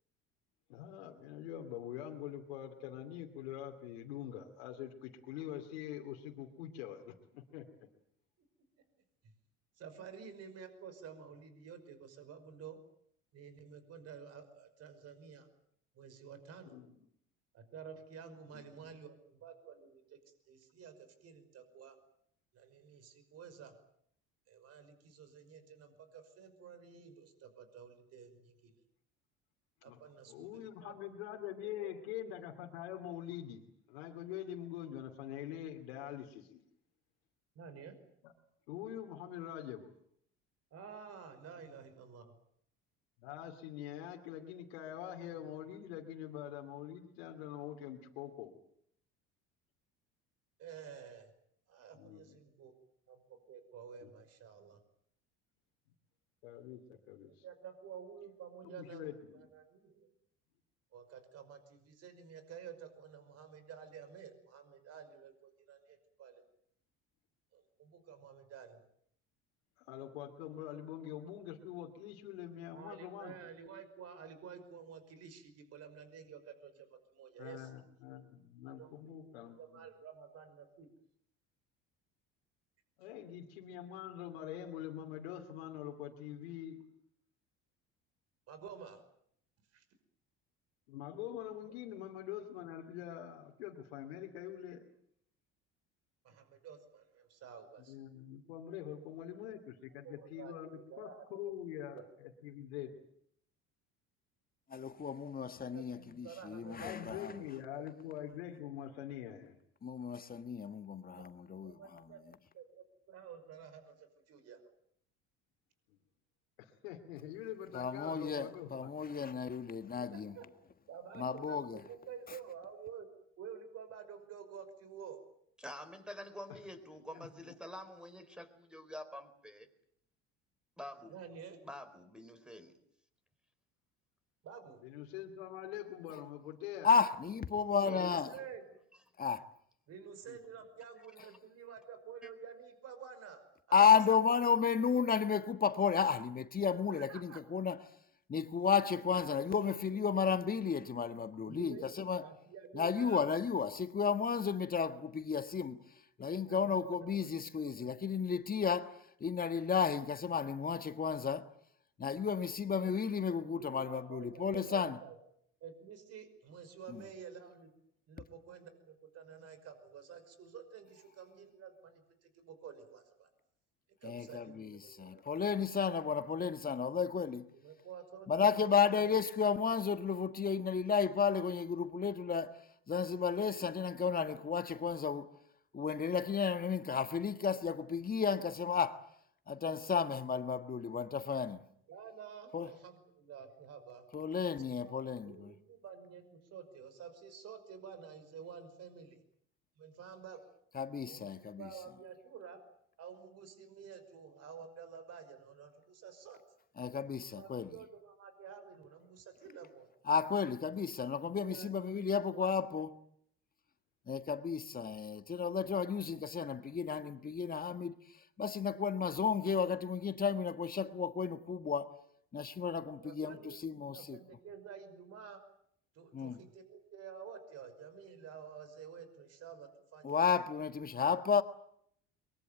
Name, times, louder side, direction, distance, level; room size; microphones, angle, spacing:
voice 1, 0.7-7.9 16.7-16.9 18.5-18.9 29.8-30.0 30.3-33.6 33.9-36.6 38.2-38.3 38.7-39.9 43.2-48.5 51.9-52.3 54.0-54.1 56.4-57.4 58.6-59.4 69.9-73.3 77.4-79.8 83.0-86.8 90.9-94.8 97.9-102.9 106.8-109.6 116.6-118.7 126.5-126.6 127.1-127.5 134.8-136.9 140.3-140.4, left 11 dB, 90° left, 2.6 m, -45 dB
voice 2, 9.8-12.8 13.3-15.5 16.0-16.8 17.5-20.2 20.5-22.0 22.5-23.7 24.5-28.7 29.8-30.9 31.6-32.1 37.6-38.0 40.7-42.3 50.6-51.3 51.7-52.7 53.1-54.8 57.4-60.1 60.9-66.4 67.5-68.8 72.7-77.7 78.1-78.3 78.6-79.1 79.6-80.9 88.5-89.0 89.7-89.8 96.2-98.0 98.9-99.1 99.4-99.5 100.0-101.4 101.8-102.1 105.6-107.5 107.8-107.9 111.1-111.2 111.6-112.2 112.5-114.7 118.3-118.4 119.9-120.5 120.9-123.1 123.4-125.2 131.1-131.6 134.4-134.8 137.8-138.6 139.9-144.2 146.9-147.4 149.3-149.5 151.5-151.8 152.2-153.3 156.5-157.9 158.3-158.4 162.7-165.2 165.6-167.7 168.1-173.3 174.0-175.2 177.5-179.1 184.1-184.3 189.8-190.1 191.9-194.1 194.5-194.9 195.2-199.2 199.8-200.5 201.1-202.6 203.0-206.4 207.2-209.9 211.3-211.7 212.3-212.8 216.1-216.2 219.4-219.5 222.9-223.6 223.9-225.4 225.9-230.2, right 7 dB, 55° right, 5.6 m, -51 dB
voice 3, 104.7-107.4 109.8-112.1 117.7-120.3 121.2-121.8 136.8-138.3 139.2-139.4 143.7-147.8 148.3-152.2 152.7-155.8 156.2-161.5 162.0-165.0 166.9-167.0 174.0-177.5 178.3-182.6 182.9-185.3 185.7-189.0 189.5-191.6 192.5-192.7 194.1-195.5 200.7-201.7 206.8-207.7 210.1-212.9 214.1-217.9 218.4-222.0 222.3-224.2 226.1-226.4 230.0-231.4, left 6 dB, 30° left, 1.6 m, -33 dB
voice 4, 125.6-129.7 130.8-131.2 131.6-132.8 137.8-138.2 142.2-142.3, left 1 dB, 5° right, 4.4 m, -48 dB
23.5 x 22.5 x 9.1 m
supercardioid pair, 90°, 30 cm